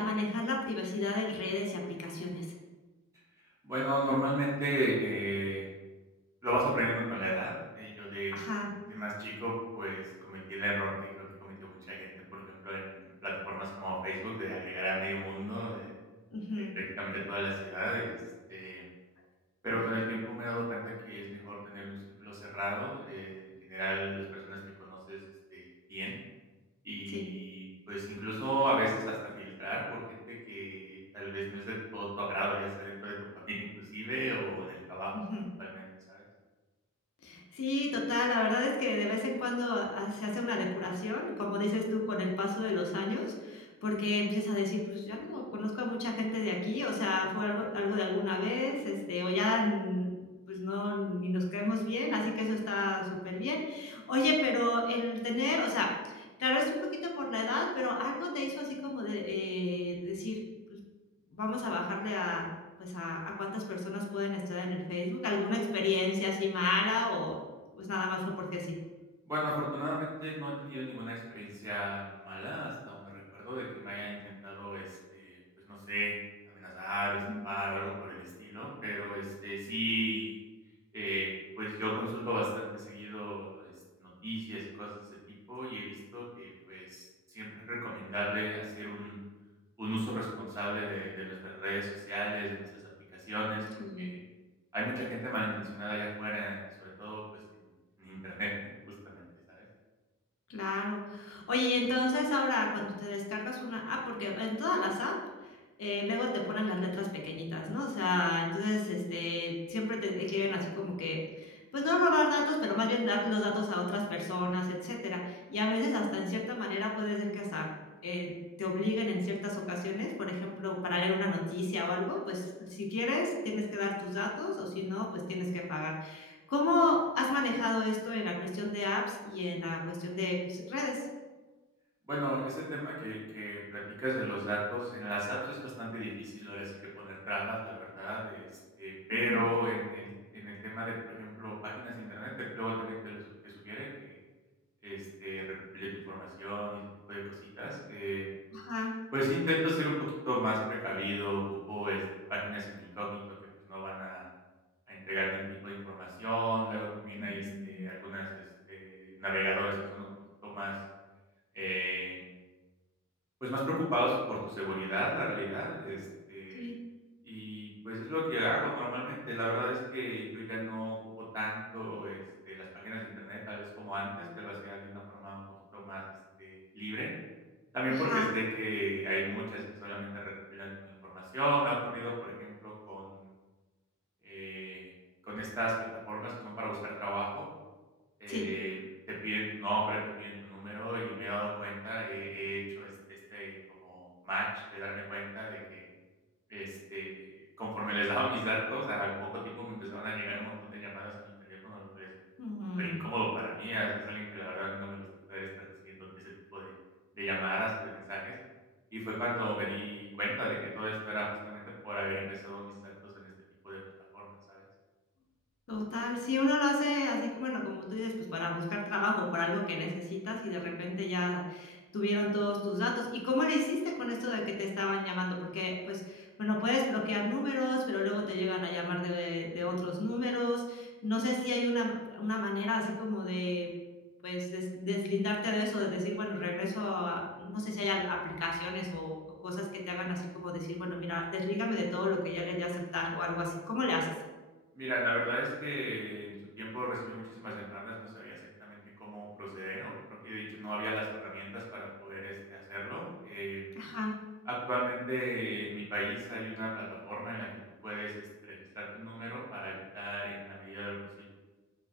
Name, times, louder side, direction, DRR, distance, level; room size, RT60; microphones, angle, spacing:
voice 1, 0.0-2.5 8.3-8.7 16.3-16.7 19.8-19.9 27.1-27.2 35.1-35.4 37.2-50.1 50.5-60.4 60.7-60.8 61.3-62.5 62.8-67.4 67.8-68.8 77.3-77.4 93.8-94.1 100.5-105.1 105.4-117.7 118.0-118.3 118.6-131.0 139.1-139.4 148.5-148.9 157.2-157.8 166.5-166.8 177.9-178.3 188.3-188.4 202.4-203.0 215.7-233.7 234.2-239.1 239.4-244.1 253.7-254.2, left 2 dB, 70° left, 0 dB, 0.4 m, -32 dB
voice 2, 3.6-5.7 6.4-8.4 8.8-15.9 16.6-18.2 18.5-18.8 19.6-25.2 25.5-26.2 26.8-33.2 33.5-35.1 35.6-36.2 69.3-75.4 75.7-76.1 76.5-80.3 80.9-81.3 81.6-83.7 84.0-85.2 85.5-89.2 89.8-92.6 93.1-94.2 94.7-97.2 98.0-98.5 99.0-99.6 132.0-138.5 138.8-144.2 144.8-146.8 147.1-147.2 147.6-148.3 149.1-152.0 152.3-153.2 153.7-154.2 154.9-158.4 158.7-160.1 160.4-160.8 161.5-162.2 163.4-166.6 167.2-175.4 175.7-176.0 176.4-177.1 177.7-183.3 184.2-184.9 185.3-185.7 186.1-187.5 188.2-188.8 189.1-192.9 193.3-195.8 196.5-197.3 197.6-202.1 202.8-205.5 205.8-206.7 207.1-208.3 208.9-213.3 213.6-213.8 214.1-214.6 244.7-249.9 250.2-253.6 254.4-257.5 257.8-261.2, right 1 dB, 15° right, -6 dB, 0.5 m, -36 dB
2.4 x 2.2 x 2.4 m, 1.2 s
head